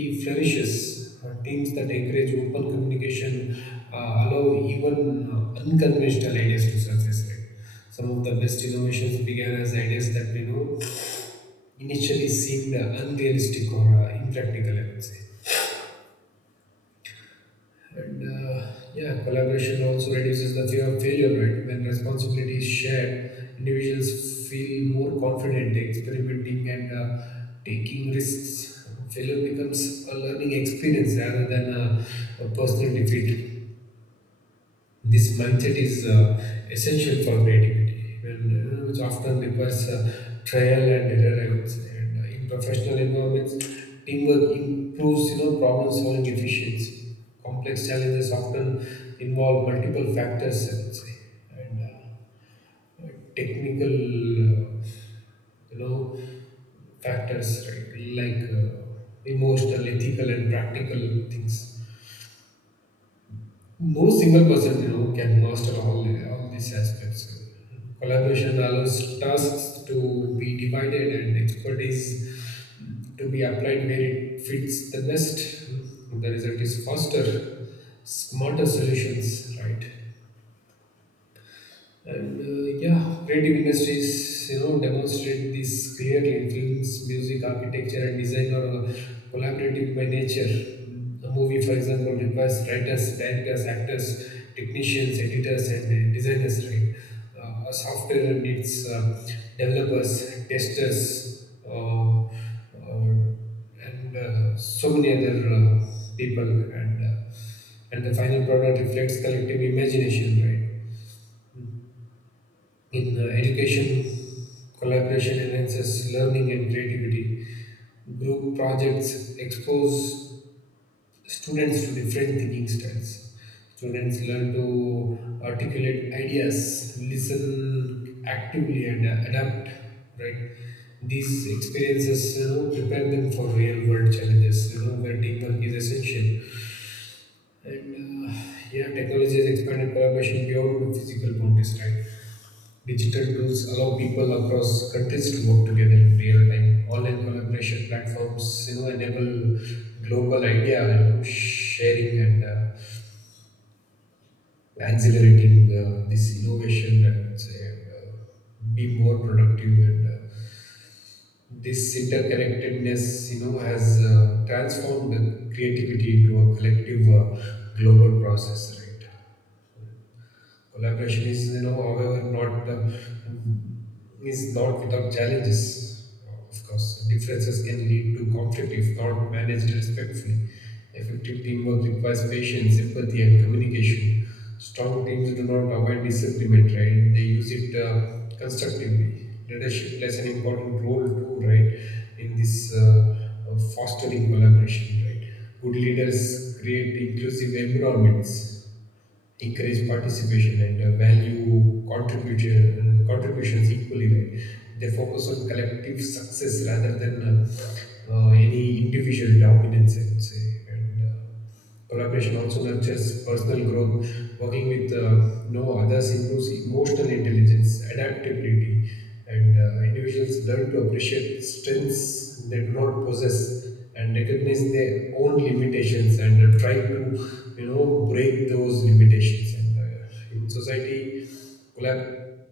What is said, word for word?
He flourishes. Uh, teams that encourage open communication uh, allow even uh, unconventional ideas to surface. Right? Some of the best innovations began as ideas that we know initially seemed uh, unrealistic or uh, impractical, I would say. And uh, yeah, collaboration also reduces the fear of failure, right? When responsibility is shared, individuals feel more confident experimenting and uh, taking risks. Failure becomes a learning experience rather than a, a personal defeat. This mindset is uh, essential for creativity, when, uh, which often requires uh, trial and error, I would say. And uh, in professional environments, teamwork improves, you know, problem-solving efficiency. Complex challenges often involve multiple factors, I would say, and uh, technical, uh, you know, factors, right? Like uh, emotional, ethical, and practical things. No single person, you know, can master all, all these aspects. Collaboration allows tasks to be divided and expertise to be applied where it fits the best. The result is faster, smarter solutions, right? And uh, yeah, creative industries, you know, demonstrate this clearly. Films, music, architecture, and design are uh, collaborative by nature. A movie, for example, requires writers, directors, actors, technicians, editors, and uh, designers. Right? Uh, a software needs uh, developers, testers, uh, uh, and uh, so many other uh, people, and uh, and the final product reflects collective imagination, right? In uh, education, collaboration enhances learning and creativity. Group projects expose students to different thinking styles. Students learn to articulate ideas, listen actively, and uh, adapt. Right? These experiences, you know, prepare them for real world challenges. You know, where teamwork is essential. And uh, yeah, technology has expanded collaboration beyond physical boundaries. Right? Digital tools allow people across countries to work together in real time. Online collaboration platforms, you know, enable global idea, you know, sharing and uh, accelerating uh, this innovation, I would say, and uh, be more productive. And uh, this interconnectedness, you know, has uh, transformed the creativity into a collective uh, global process, right? Collaboration is, you know, however, not uh, is not without challenges. Of course, differences can lead to conflict if not managed respectfully. Effective teamwork requires patience, empathy, and communication. Strong teams do not avoid disagreement, right? They use it uh, constructively. Leadership plays an important role too, right, in this uh, uh, fostering collaboration, right? Good leaders create inclusive environments, encourage participation, and uh, value contribution contributions equally, right? They focus on collective success rather than uh, uh, any individual dominance, I would say. And uh, collaboration also nurtures personal growth. Working with uh, no others improves emotional intelligence, adaptability, and uh, individuals learn to appreciate strengths they do not possess and recognize their own limitations and uh, try to, you know, break those limitations. And uh, in society, collab-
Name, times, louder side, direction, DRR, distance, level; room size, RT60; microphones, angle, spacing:
voice 1, 0.0-11.3 11.8-15.9 17.0-17.3 17.9-33.4 35.0-46.9 47.4-51.2 51.5-52.0 53.0-55.1 55.7-56.4 57.0-58.9 59.2-61.6 61.9-62.3 63.3-63.4 63.8-79.9 81.4-101.3 101.6-103.3 103.7-110.6 110.9-111.2 111.5-111.7 112.9-117.8 118.0-120.1 121.2-128.0 128.2-129.8 130.1-137.2 137.6-142.5 142.8-153.0 153.3-153.4 154.8-158.1 158.6-161.2 161.5-169.2 169.8-169.9 170.7-173.7 174.0-176.0 176.3-188.0 188.4-189.1 189.5-198.6 199.4-211.3 211.9-223.5 223.9-232.0, equal, 40° left, 1 dB, 6.8 m, -23 dB
29.0 x 24.5 x 7.9 m, 1.0 s
head